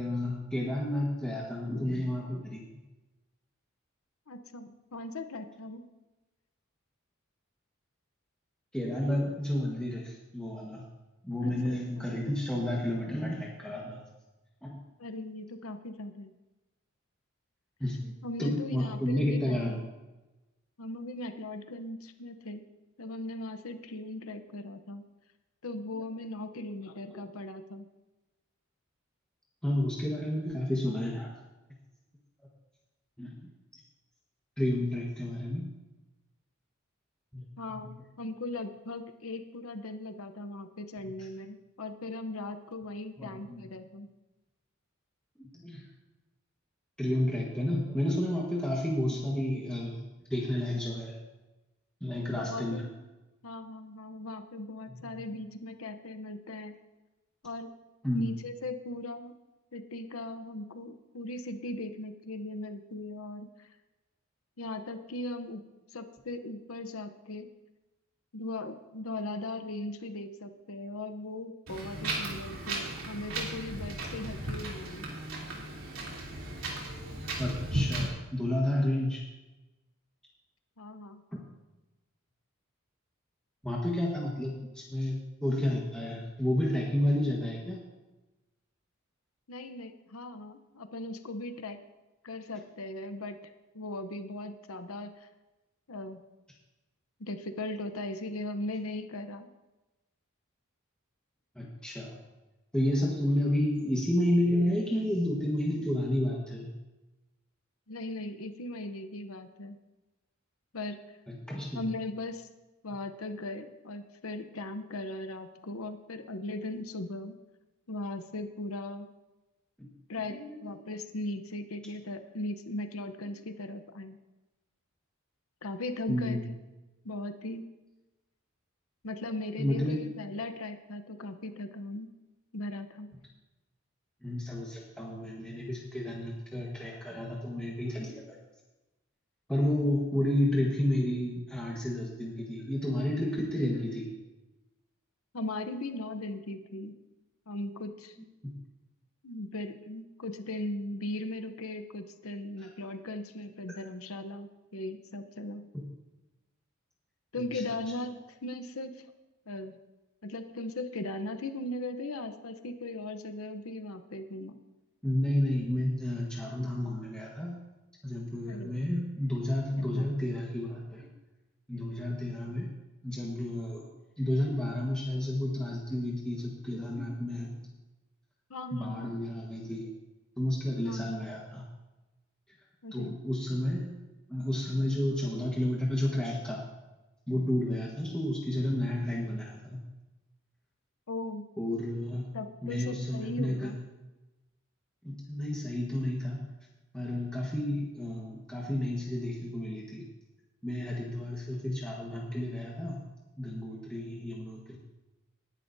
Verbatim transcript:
केदारनाथ गया था तो मैंने वहां पे करी थी। अच्छा, कौन सा ट्रैक था वो? केदारनाथ जो मंदिर है वो वाला, वो अच्छा मैंने अच्छा। करी थी, चौदह किलोमीटर का ट्रैक करा था। अरे ये तो काफी ज्यादा है। हमने तुम तो यहाँ पे तुमने भी कितना करा। करा था? हम अभी मैक्लोडगंज में थे, तब हमने वहां से ट्रियून ट्रैक करा था। तो वो हमें नौ किलोमीटर का पड़ा था। हाँ, उसके बारे में भी काफी सुना है, ट्रिउम ट्रैक के बारे में। हाँ, हमको लगभग एक पूरा दिन लगा था वहां पे चढ़ने में। और फिर हम रात को वहीं कैंप करा था। ट्रिउम ट्रैक पे ना, मैंने सुना है वहाँ पे काफी बहुत सारी अ, देखने लायक जगह है, लाइक रास्ते बहुत। में। हाँ हाँ हाँ, वहाँ पे बहुत सारे बीच में कैफे मिलते हैं। और हम्म। नीचे से पूरा सिटी का हमको पूरी सिटी देखने के लिए मिलती है। और यहाँ तक कि हम ऊप- सबसे ऊपर जाके धुआ- धौलाधार रेंज भी देख सकते हैं, और वो बहुत ही सुंदर थी। हमें तो पूरी बर्फ से ढकी हुई मिली। अच्छा, धौलाधार रेंज, हाँ हाँ। वहाँ पे क्या था मतलब उसमें, और क्या रहता है, वो भी ट्रैकिंग वाली जगह है क्या? नहीं नहीं, हाँ हाँ, अपन उसको भी ट्रैक कर सकते हैं, बट वो अभी बहुत ज्यादा डिफिकल्ट होता है, इसीलिए हमने नहीं करा। अच्छा, तो ये सब तुमने अभी इसी महीने में है कि ये दो तीन महीने पुरानी बात है? नहीं नहीं, इसी महीने की बात है। पर अच्छा। हमने बस वहां तक गए और फिर कैंप करा रात को, और फिर अगले दिन सुबह वहां से पूरा ट्रैक वापस नीचे के लिए तर, नीचे मैक्लोडगंज की तरफ आए। काफी थक गए थे, हम्म, बहुत ही। मतलब मेरे लिए तो ये मतलब पहला ट्रैक था, तो काफी थकान भरा था। हम्म, समझ सकता हूँ मैं, मैंने भी जब केदारनाथ का ट्रैक करा था तो मैं भी थक गया था। पर वो पूरी ट्रिप ही मेरी आठ से दस दिन की थी। ये तुम्हारी ट्रिप कितने दिन की थी? हमारी भी नौ दिन की थी। हम कुछ फिर कुछ दिन बीर में रुके, कुछ दिन मैक्लोडगंज में, फिर धर्मशाला, यही सब चला। तुम अच्छा अच्छा। केदारनाथ में सिर्फ अ, मतलब तुम सिर्फ केदारनाथ ही घूमने गए थे, या आसपास की कोई और जगह भी वहां पे घूमा? नहीं नहीं, मैं अ, चारों धाम घूमने गया था। जब अरे वाह। मैं दो हजार दो हजार तेरह की बात है, दो हजार तेरह में, जब दो हजार बारह में शायद जब वो त्रासदी हुई थी, जब केदारनाथ में हाँ हाँ बाढ़ हाँ वगैरह आ गई थी, तो मैं उसके अगले हाँ। साल गया था। तो अरे। उस समय उस समय जो चौदह किलोमीटर का जो ट्रैक था वो टूट गया था, तो उसकी जगह नया ट्रैक बनाया था। ओ, और तब तो मैं सब उस समय सही अपने होगा। घर, नहीं सही तो नहीं था, पर काफी अ, काफी नई चीजें देखने को मिली थी। मैं हरिद्वार से फिर चारों धाम के लिए गया था, गंगोत्री, यमुनोत्री।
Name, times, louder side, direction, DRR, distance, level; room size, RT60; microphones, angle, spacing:
voice 1, 0.0-2.6 8.7-10.8 11.2-14.0 14.6-14.8 17.8-18.1 18.4-19.9 29.6-31.4 33.2-33.3 34.6-35.7 37.3-37.4 37.7-37.9 41.0-41.1 43.2-43.6 45.4-45.9 47.0-51.2 52.0-52.9 54.9-55.0 58.0-58.3 77.4-79.2 81.3-81.4 83.6-87.8 101.5-102.2 102.7-106.7 111.5-111.9 119.8-119.9 120.3-120.7 126.1-126.4 129.6-130.0 134.2-138.4 139.5-144.1 148.4-148.6 152.6-152.7 155.7-155.8 157.5-157.8 165.0-167.6 168.0-171.1 171.7-172.7 173.0-173.8 174.2-177.5 178.7-179.9 180.4-181.6 182.9-184.0 184.3-186.7 187.3-189.8 191.6-192.2 192.6-193.7 195.0-196.4 196.9-200.0 200.6-203.0 203.4-204.8, left 1 dB, 5° left, -4 dB, 1.4 m, -31 dB
voice 2, 4.3-5.9 11.4-12.1 15.0-16.3 18.2-19.8 20.8-22.6 23.0-25.1 25.6-27.9 37.6-44.1 52.3-52.9 53.4-56.8 57.4-57.7 58.1-59.3 59.7-63.7 64.6-67.5 68.3-75.1 80.8-81.2 89.5-91.8 92.2-93.4 93.7-95.3 95.9-96.2 97.2-99.5 107.9-109.8 110.7-111.0 111.7-112.5 112.8-117.4 117.9-119.1 120.1-124.2 125.6-126.6 127.0-127.7 129.0-132.1 132.5-133.1 145.3-146.9 147.5-148.2 149.2-155.7 157.3-159.1 159.5-159.8 160.2-164.6 168.5-168.7 169.8-170.1 178.5-179.1 180.8-181.3 182.8-183.2 191.1-191.5 192.3-193.8, left 2 dB, 90° left, 8 dB, 0.9 m, -38 dB
Wind, 71.7-78.1, right 1 dB, 75° right, 3.2 m, -35 dB
19.0 x 10.5 x 2.7 m, 1.1 s
head